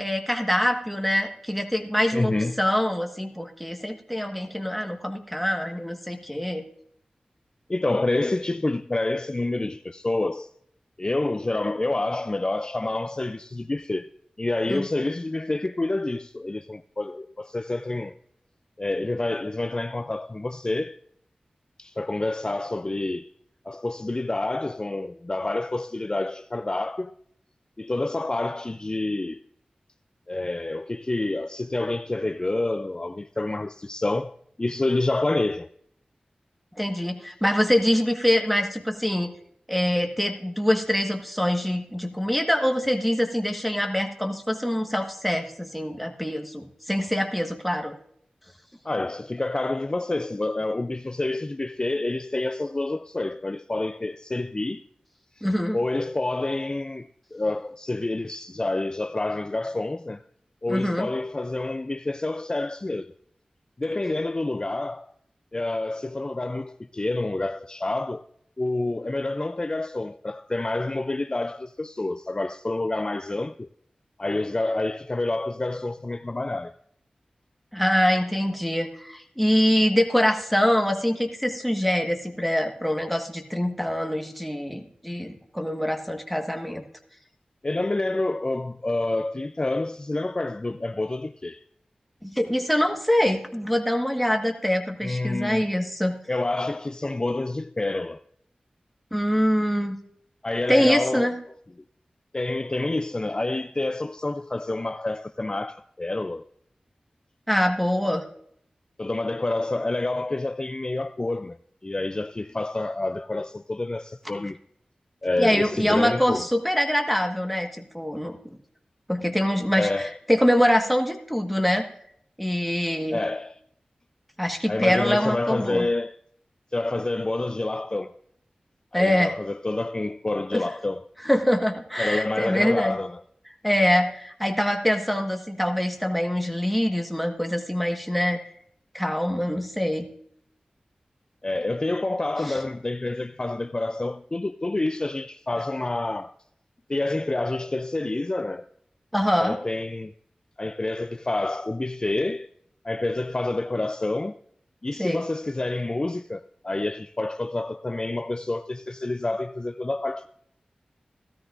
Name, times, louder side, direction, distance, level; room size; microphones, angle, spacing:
voice 1, 0.0-6.6 14.7-14.9 36.8-39.3 39.7-48.0 55.4-55.8 60.7-61.1 77.7-86.8 92.2-96.1 99.1-100.0 100.7-101.3 107.5-108.2 115.4-118.4 119.1-121.8 122.4-123.2 124.4-125.9 128.9-129.3 130.5-130.6 131.2-133.0 133.6-138.4 138.9-140.1 142.4-142.6 149.1-149.6 155.0-155.2, equal, ahead, 1.4 m, -24 dB
voice 2, 2.1-2.6 7.7-10.5 11.0-14.1 14.4-18.1 18.8-21.0 21.8-23.3 23.7-27.1 27.8-29.4 30.3-35.7 48.8-54.8 55.4-55.5 55.7-60.2 60.6-63.1 63.8-65.1 65.5-68.2 68.6-73.7 74.2-76.7 87.6-91.6 95.0-95.7 96.3-98.2 100.4-101.3 102.3-106.4 109.0-111.6 111.8-114.6 115.2-116.5 119.7-120.2 123.1-123.5 124.7-126.1 126.7-128.2 128.9-131.1 132.0-133.2 141.4-146.3 146.9-148.7 149.4-150.1 150.6-152.5 152.8-154.4 154.8-160.3, left 2 dB, 30° left, 0.4 m, -28 dB
16.0 x 13.0 x 2.5 m
cardioid pair, 50°, 3 cm